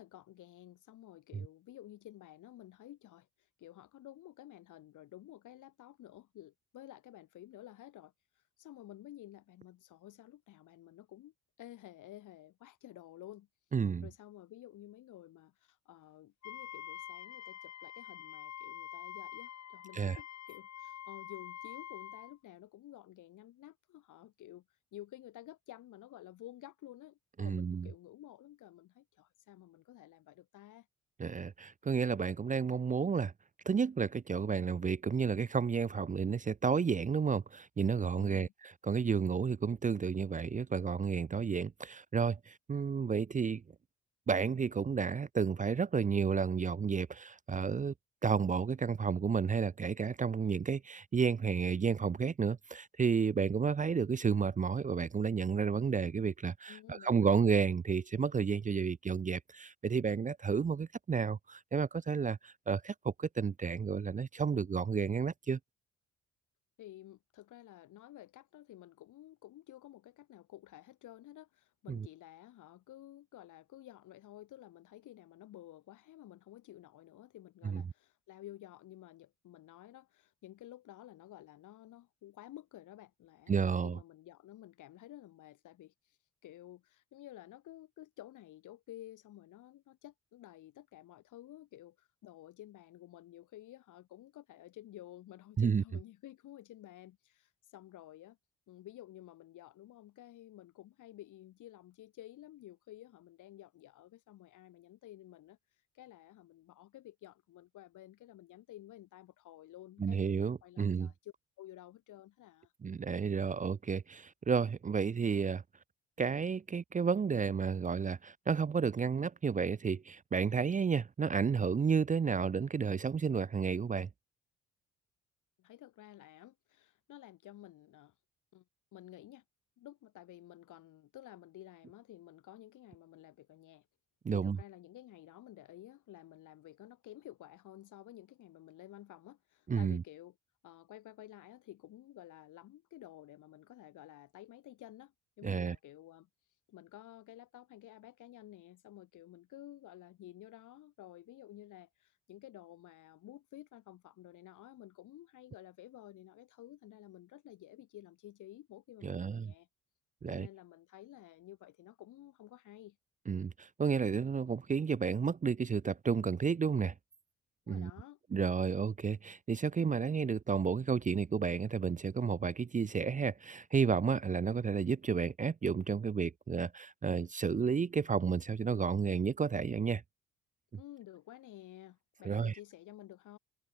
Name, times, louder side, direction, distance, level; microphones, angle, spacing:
voice 1, 0.0-3.3 3.6-13.5 14.0-24.6 24.9-30.9 38.2-38.5 56.7-57.3 66.8-86.2 86.4-98.4 98.7-105.6 105.9-112.7 125.6-128.1 128.5-128.6 128.9-129.4 129.8-133.9 134.3-140.4 140.6-146.3 146.7-159.7 160.3-163.0 167.7-168.2 180.8-183.4, left 14 dB, 80° left, 6.7 m, -53 dB
voice 2, 13.7-14.1 19.9-20.2 27.4-27.9 31.2-33.3 33.7-38.5 38.9-43.6 44.3-47.9 48.2-65.6 71.9-72.1 77.6-77.8 83.5-84.0 95.6-95.8 110.0-111.1 112.8-115.6 116.2-124.1 134.2-134.6 139.7-140.0 145.4-145.8 159.0-159.5 160.2-160.5 163.3-166.9 167.7-167.9 168.3-180.0 182.2-182.5, right 6 dB, 25° right, 0.5 m, -31 dB
Wind instrument woodwind instrument, 16.4-22.3, left 11 dB, 60° left, 1.4 m, -46 dB
cardioid pair, 90°, 30 cm